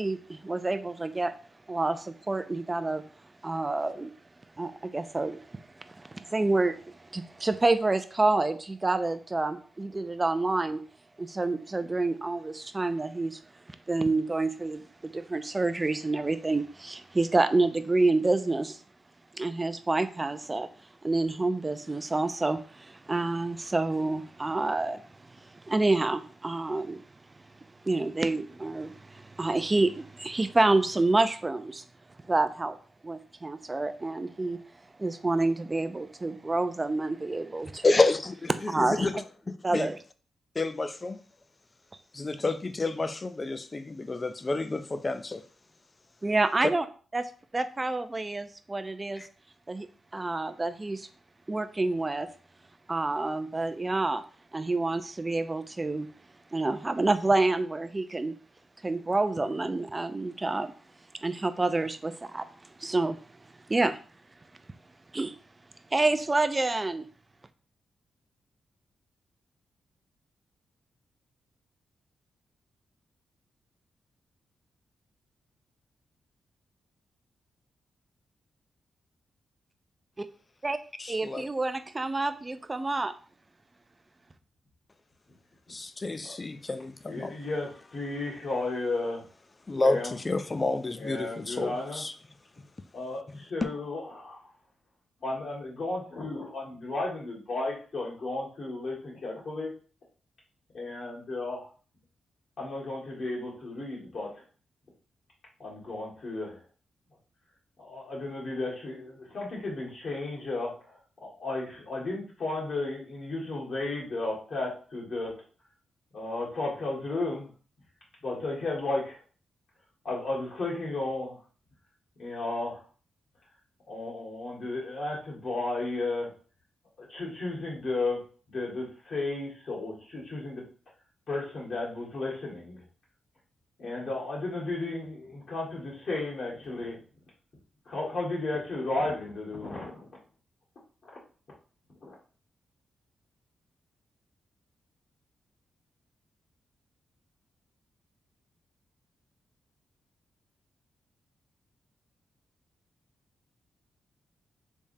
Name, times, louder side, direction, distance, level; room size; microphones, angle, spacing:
voice 1, 0.0-1.3 1.7-3.0 3.4-4.1 4.6-10.8 11.2-13.4 13.9-18.8 19.3-20.7 21.0-27.0 27.8-31.8 32.3-32.8 33.0-34.6 35.0-37.9 38.7-39.1 39.6-40.0 46.2-46.9 47.1-49.2 49.7-49.9 50.1-51.1 51.5-52.3 52.9-54.2 54.5-56.1 56.5-58.4 58.8-60.7 61.2-63.2 63.7-64.0 65.1-65.3 65.9-67.0 80.2-80.3 80.6-80.8 81.1-83.1, right 2 dB, 30° right, 0.4 m, -28 dB
voice 2, 37.8-39.9 40.6-41.2 42.1-45.4 49.2-49.3 81.0-81.5 85.7-87.4 89.7-92.1, left 3 dB, 35° left, 0.4 m, -29 dB
voice 3, 87.1-89.2 89.8-90.1 91.0-92.0 92.9-94.4 95.2-99.7 100.7-101.7 102.6-104.4 105.6-106.6 107.8-115.3 116.1-117.5 118.2-119.2 120.0-121.4 122.2-122.8 123.9-126.3 127.0-128.2 128.5-130.6 131.3-132.8 133.8-137.0 137.9-140.1 141.0-141.1 142.0-142.2, left 2 dB, 60° left, 1.9 m, -34 dB
3.5 x 3.3 x 2.7 m
supercardioid pair, 50°, 0 cm